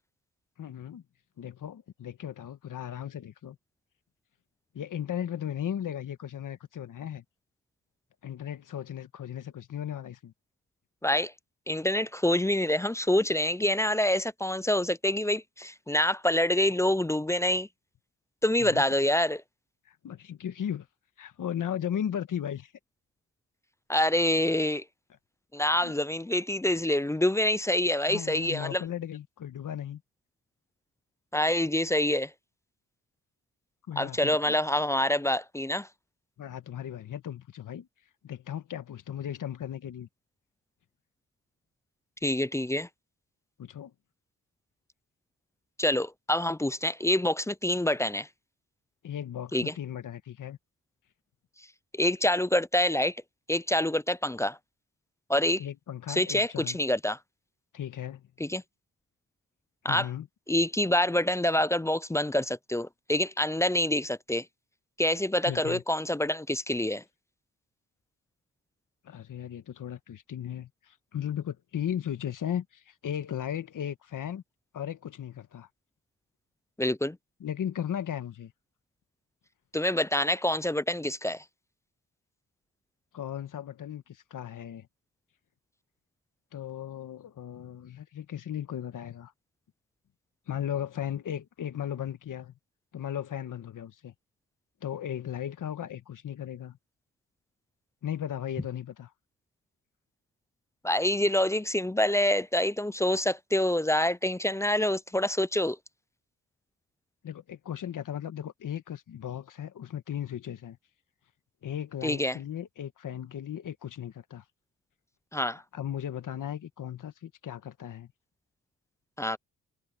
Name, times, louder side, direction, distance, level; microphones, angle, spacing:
voice 1, 0.6-1.0 1.4-3.6 4.7-7.2 8.2-10.3 18.6-18.8 19.8-20.9 21.2-22.7 25.7-25.9 28.1-30.0 33.9-34.6 36.4-37.9 38.2-40.1 43.6-43.9 49.0-50.6 55.6-56.8 57.7-58.3 59.8-60.3 65.4-65.8 69.0-74.4 74.7-75.7 77.4-78.5 83.1-84.9 86.5-89.3 90.5-92.5 92.9-94.1 94.8-96.8 98.0-99.1 107.2-110.8 111.6-114.4 115.7-118.1, left 10 dB, 65° left, 1.4 m, -36 dB
voice 2, 11.0-11.3 11.7-17.7 18.4-19.4 23.9-24.8 25.5-28.8 31.3-32.3 34.0-35.9 42.2-42.9 45.8-48.3 49.5-49.7 51.9-53.2 53.5-54.6 55.3-55.6 56.1-57.2 58.4-58.6 59.8-60.1 60.5-64.4 65.0-67.0 76.8-77.2 79.7-81.4 100.8-105.8 112.0-112.4 115.3-115.6 119.2-119.4, left 1 dB, 10° left, 0.4 m, -26 dB
cardioid pair, 65°, 34 cm